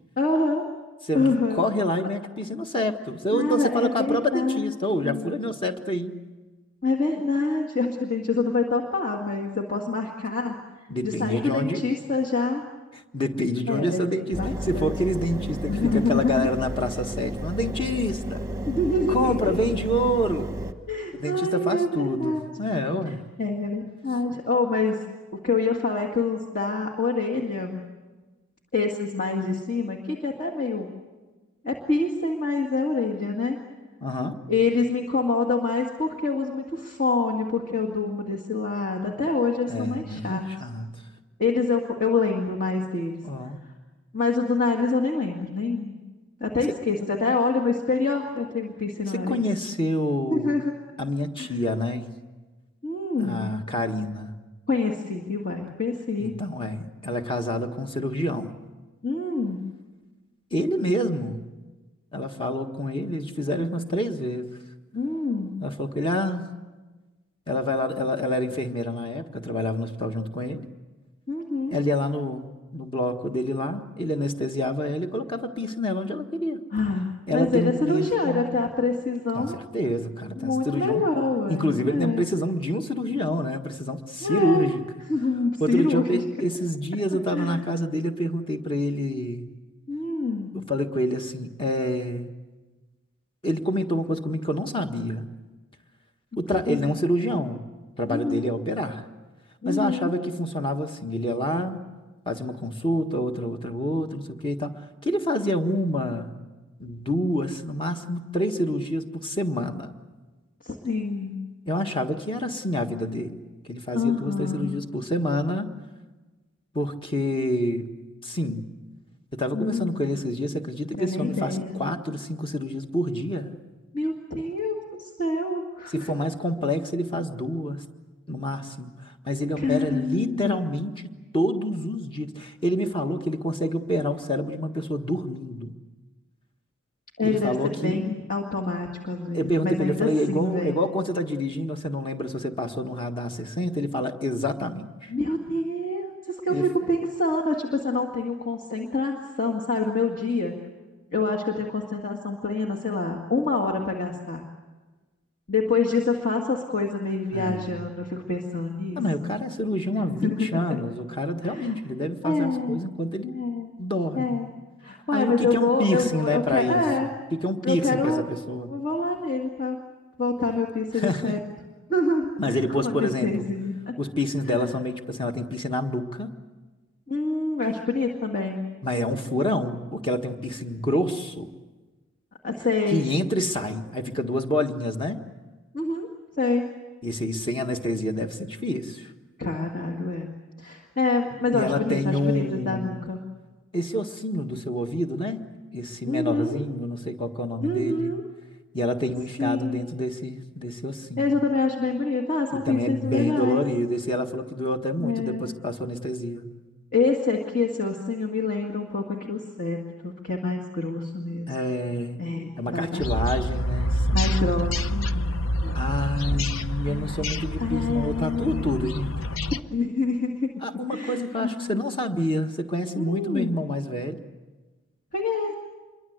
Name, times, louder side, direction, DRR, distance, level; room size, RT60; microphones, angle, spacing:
voice 1, 0.2-0.7 1.1-1.6 3.3-4.7 5.0-5.3 6.8-10.5 11.0-12.6 13.7-14.9 15.7-16.5 18.7-19.8 20.9-22.4 23.4-25.1 25.3-27.8 28.7-30.9 31.6-33.6 34.5-40.4 41.4-43.2 44.1-46.0 46.4-49.4 50.3-50.7 51.4-51.6 52.8-53.4 54.7-56.4 59.0-59.7 64.9-65.6 71.3-71.8 76.7-79.6 80.4-82.2 84.2-84.7 85.1-86.1 87.1-87.6 89.9-90.6 96.5-96.9 98.1-98.5 99.6-100.1 110.6-111.4 113.9-114.7 119.5-120.0 121.0-121.8 123.9-126.1 129.6-130.6 137.2-140.8 145.1-150.5 151.1-154.4 155.5-159.3 159.9-160.6 161.4-161.8 162.2-162.8 163.3-163.7 164.1-164.5 164.8-167.1 167.6-168.2 168.7-169.8 170.2-171.4 171.9-173.9 174.5-174.8 177.1-178.6 182.4-183.0 185.7-186.1 186.4-186.7 189.4-190.3 190.6-193.2 196.1-196.6 197.6-198.2 199.4-199.9 201.2-203.6 205.0-205.5 206.9-209.8 210.0-211.5 212.2-213.0 214.1-215.8 216.2-216.4 216.8-217.3 217.6-218.6 219.5-220.5 220.9-221.8 223.0-223.6 225.1-225.5, left 3 dB, 45° left, 0 dB, 2.0 m, -26 dB
voice 2, 1.1-6.2 10.9-11.8 13.1-18.4 19.1-20.5 21.1-23.2 34.0-34.4 39.7-40.9 43.2-43.6 46.7-46.8 49.1-50.5 51.0-52.1 53.2-54.3 56.2-58.6 60.5-61.4 62.1-64.5 65.6-66.5 67.5-70.7 71.7-76.6 77.3-78.5 79.3-81.1 81.5-84.8 85.6-89.5 90.5-92.3 93.4-95.2 96.4-97.6 98.0-99.0 99.6-101.8 102.3-104.7 105.0-106.3 106.8-109.9 111.7-113.4 113.6-115.7 116.7-117.9 118.2-118.6 119.3-123.6 125.9-127.8 128.3-135.8 137.2-138.0 139.3-145.1 146.5-146.6 157.3-157.8 159.0-163.3 163.8-164.4 165.1-166.8 167.3-168.7 170.9-171.4 172.4-173.5 174.0-176.3 178.8-181.5 182.9-185.2 187.0-189.1 191.5-193.1 193.7-195.5 195.7-198.1 198.7-201.3 202.5-206.5 211.5-212.2 212.6-214.4 215.7-219.1 220.6-224.2, left 1 dB, 25° left, 6 dB, 1.6 m, -27 dB
Engine, 14.3-20.7, right 1 dB, 15° right, 1.1 m, -32 dB
Misc bird calls light traffic, 213.0-219.6, left 1 dB, 70° left, 0.8 m, -27 dB
27.0 x 23.0 x 8.0 m, 1.2 s
head